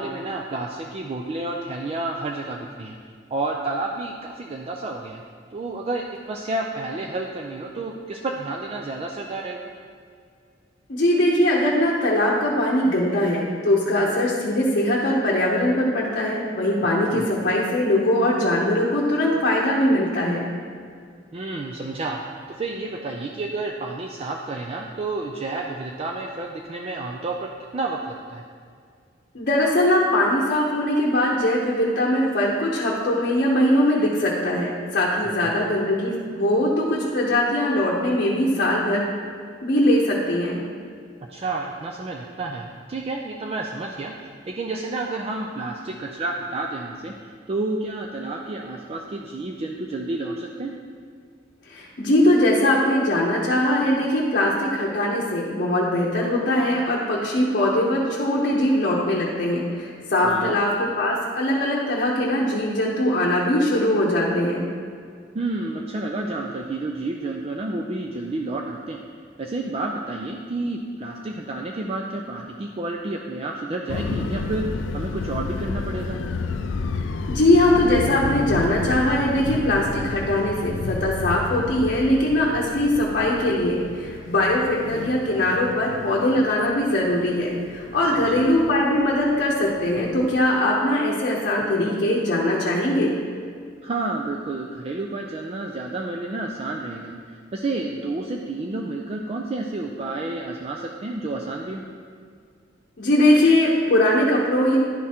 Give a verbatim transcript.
में ना प्लास्टिक की बोतलें और थैलियाँ हर जगह दिख रही हैं और तालाब भी काफ़ी गंदा सा हो गया है। तो अगर ये समस्या पहले हल करनी हो तो किस पर ध्यान देना ज़्यादा असरदार रहेगा? जी देखिए, अगर ना तालाब का पानी गंदा है तो उसका असर सीधे सेहत और पर्यावरण पर पड़ता है। वहीं पानी की सफाई से लोगों और जानवरों को तुरंत फायदा भी मिलता है। हम्म, समझा। तो फिर ये बताइए कि अगर पानी साफ करें ना तो जैव विविधता में फ़र्क दिखने में आमतौर पर कितना वक्त लगता है? दरअसल ना पानी साफ होने के बाद जैव विविधता में फर्क कुछ हफ्तों में या महीनों में दिख सकता है। साथ ही ज्यादा गंदगी हो तो कुछ प्रजातियां लौटने में भी साल भर भी ले सकती हैं। अच्छा, इतना समय लगता है। ठीक है, ये तो मैं समझ गया। लेकिन जैसे ना अगर हम प्लास्टिक कचरा हटा दें वहाँ से, तो क्या तालाब के आसपास के जीव जंतु जल्दी लौट सकते हैं? जी, तो जैसा आपने जानना चाहा है, देखिए प्लास्टिक हटाने से माहौल बेहतर होता है और पक्षी पौधे व छोटे जीव लौटने लगते हैं। साफ हाँ। तालाब के पास अलग अलग तरह के ना जीव जंतु आना भी शुरू हो जाते हैं। हम्म, अच्छा लगा जानकर कि जो जीव जंतु है ना वो भी जल्दी लौट आते हैं। वैसे एक बात बताइए कि प्लास्टिक हटाने के बाद क्या पानी की क्वालिटी अपने आप सुधर जाएगी या फिर हमें कुछ और भी करना पड़ेगा? जी हाँ, तो जैसा आपने जानना चाहा है, देखिए प्लास्टिक हटाने से सतह साफ होती है, लेकिन ना असली सफाई के लिए बायोफिल्टर या किनारों पर पौधे लगाना भी जरूरी है। और समझा। घरेलू उपाय भी मदद कर सकते हैं। तो क्या आप ना ऐसे आसान तरीके जानना चाहेंगे? हाँ, बिल्कुल, घरेलू उपाय जानना ज़्यादा मेरे लिए ना आसान रहेगा। वैसे दो से तीन लोग मिलकर कौन से ऐसे उपाय आजमा सकते हैं जो आसान भी हों? जी देखिए, पुराने कपड़ों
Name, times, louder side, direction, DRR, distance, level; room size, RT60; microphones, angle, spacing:
voice 1, 0.0-3.0 3.3-5.2 5.5-9.7 17.1-17.2 21.3-22.2 22.5-28.4 35.2-35.3 41.3-50.7 60.2-60.6 65.3-69.0 69.4-76.2 88.1-88.4 93.8-101.8, right 2 dB, 30° right, 0 dB, 0.4 m, -30 dB
voice 2, 10.9-20.5 29.3-39.1 39.6-40.6 51.7-64.7 77.3-93.2 103.0-104.8, left 1 dB, 50° left, -4 dB, 0.8 m, -21 dB
sound 1, 73.9-90.5, left 3 dB, 80° left, 0.4 m, -32 dB
10.5 x 3.6 x 4.3 m, 2.1 s
head